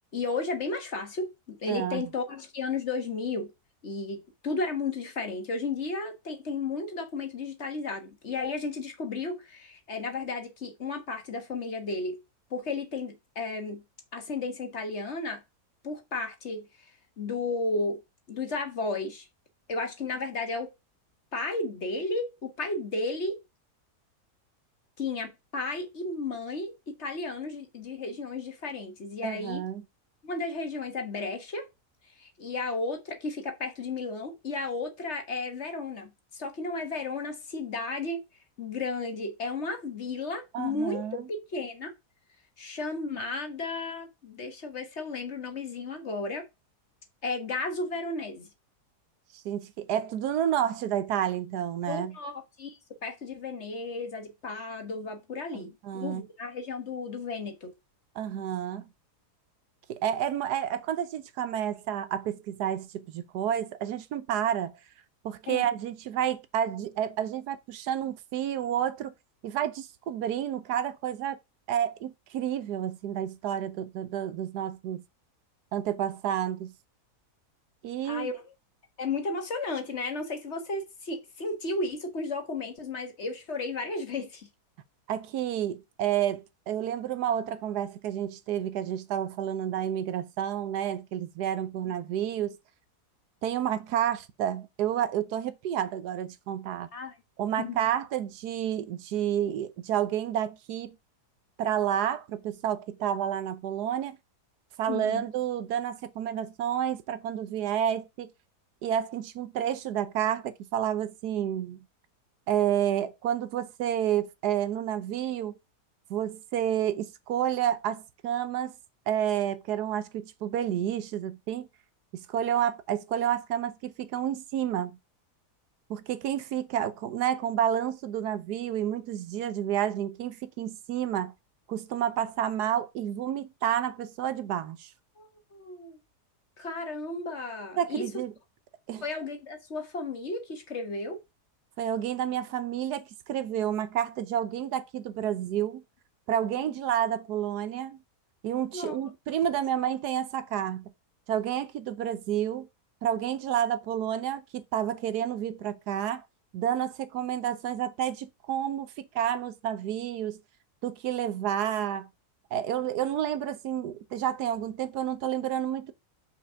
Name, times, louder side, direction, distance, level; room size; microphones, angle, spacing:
voice 1, 0.1-3.5 3.8-12.2 12.5-13.8 14.1-15.4 15.8-16.7 17.2-18.0 18.3-19.3 19.7-20.7 21.3-23.4 25.0-29.6 30.2-31.7 32.2-38.2 38.6-41.9 42.6-46.4 47.2-48.5 51.9-57.7 65.5-65.7 78.0-78.5 79.0-84.5 91.8-91.9 96.9-97.1 97.6-97.8 104.9-105.3 135.2-136.0 136.6-138.1 139.0-141.2 146.6-146.7 148.7-149.0, left 3 dB, 45° left, 1.5 m, -33 dB
voice 2, 1.7-2.0 29.2-29.8 40.5-41.2 49.4-52.1 55.5-56.2 58.2-58.8 59.9-64.7 65.2-69.1 69.4-71.4 71.7-75.0 75.7-76.7 77.8-78.3 85.1-92.6 93.4-96.9 97.4-101.0 101.6-104.2 104.8-108.3 108.8-111.8 112.5-115.5 116.1-118.7 119.1-121.7 122.1-125.0 125.9-131.3 131.7-134.9 137.8-138.3 138.9-139.0 141.8-145.8 146.3-148.0 148.4-150.8 151.3-152.7 153.0-156.2 156.5-160.4 160.8-162.1 162.5-165.9, right 10 dB, 75° right, 1.2 m, -30 dB
6.1 x 4.7 x 5.5 m
omnidirectional pair, 1.8 m